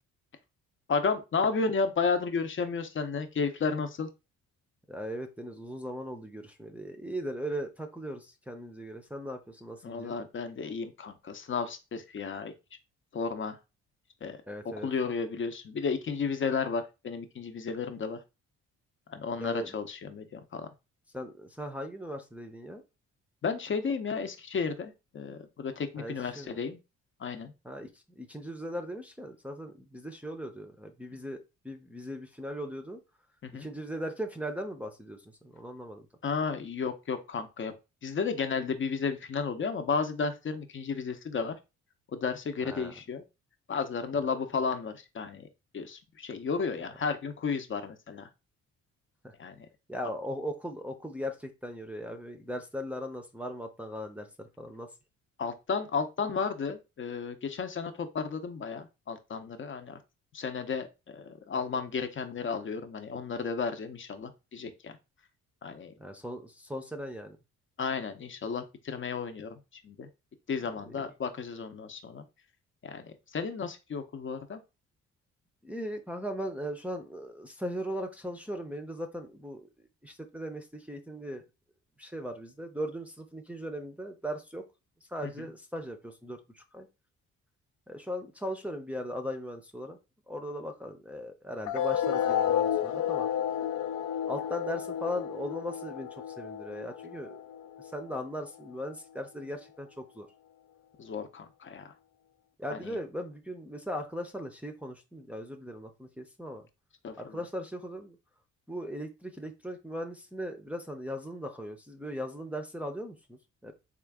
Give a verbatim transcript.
Agam ne yapıyorsun ya? Bayağıdır görüşemiyoruz seninle. Keyifler nasıl? Ya evet Deniz, uzun zaman oldu görüşmeli. İyidir, öyle takılıyoruz kendimize göre. Sen ne yapıyorsun? Nasıl gidiyor? Vallahi ben de iyiyim kanka. Sınav stresi ya. Hiç sorma. İşte Evet, okul evet. yoruyor biliyorsun. Bir de ikinci vizeler var. Benim ikinci vizelerim de var. Hani onlara Yani çalışıyorum ediyorum falan. sen sen hangi üniversitedeydin ya? Ben şeydeyim ya Eskişehir'de. Ee, burada teknik Ha, Eskişehir'de. üniversitedeyim. Aynen. Ha, ik- ikinci vizeler demişken zaten bizde şey oluyordu. Ha, bir vize bir vize bir final oluyordu. Hı hı. İkinci vize derken finalden mi bahsediyorsun sen? Onu anlamadım tam. Aa, yok yok kanka yap. Bizde de genelde bir vize bir final oluyor ama bazı derslerin ikinci vizesi de var. O derse göre Ha, değişiyor. Bazılarında labı falan var. Yani biliyorsun şey yoruyor yani. Her gün quiz var mesela. Yani ya o, okul okul gerçekten yoruyor ya. Böyle derslerle aran nasıl? Var mı alttan kalan dersler falan nasıl? alttan alttan vardı. Ee, geçen sene toparladım bayağı alttanları. Hani artık bu senede e, almam gerekenleri alıyorum. Hani onları da vereceğim inşallah diyecek yani. Hani Ha, son son senen yani. aynen inşallah bitirmeye oynuyorum şimdi. Bittiği zaman da İyi. bakacağız ondan sonra. Yani senin nasıl gidiyor okul bu arada? İyi kanka, ben e, şu an e, stajyer olarak çalışıyorum. Benim de zaten bu işletmede mesleki eğitim diye bir şey var bizde. Dördüncü sınıfın ikinci döneminde ders yok. Hı hı. Sadece staj yapıyorsun dört buçuk ay. E, şu an çalışıyorum bir yerde aday mühendis olarak. Orada da bakalım, e, herhalde başlarız gibi mühendis olarak ama alttan dersin falan olmaması beni çok sevindiriyor ya. Çünkü sen de anlarsın, mühendislik dersleri gerçekten çok zor. Zor kanka ya. Ya bir Hani de ben bugün mesela arkadaşlarla şeyi konuştum. Ya özür dilerim, lafını kestim ama. estağfurullah. Arkadaşlar şey konuştum. Bu elektrik elektronik mühendisliğine biraz hani yazılım da kayıyor. Siz böyle yazılım dersleri alıyor musunuz? Hep.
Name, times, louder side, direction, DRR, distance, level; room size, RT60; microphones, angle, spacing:
voice 1, 0.9-4.1 9.8-12.5 13.1-13.6 14.2-14.4 14.8-18.2 19.1-20.7 23.4-26.8 27.2-27.5 33.4-33.7 36.2-37.7 38.0-41.6 42.1-43.2 43.7-45.5 45.7-48.3 49.4-49.7 55.4-60.0 60.3-65.0 65.6-65.9 67.8-70.1 70.5-72.2 72.8-74.6 85.2-85.3 101.0-101.9 102.7-103.0 107.0-107.4, left 5 dB, 40° left, 8 dB, 0.7 m, -33 dB
voice 2, 4.9-10.1 14.5-14.9 19.4-19.7 21.1-22.8 26.0-26.6 27.6-33.0 33.5-36.1 42.6-42.9 49.2-49.3 49.9-54.9 66.0-67.4 70.9-71.1 75.6-79.7 80.0-81.4 82.0-84.6 85.1-86.9 87.9-90.0 90.3-93.3 94.3-97.4 97.8-100.3 102.6-106.7 107.2-108.2 108.7-113.7, equal, 5° right, 2 dB, 0.6 m, -38 dB
sound 1, 91.7-98.6, left 9 dB, 85° left, 0.6 m, -31 dB
3.7 x 2.4 x 3.5 m, 0.26 s
cardioid pair, 90°, 30 cm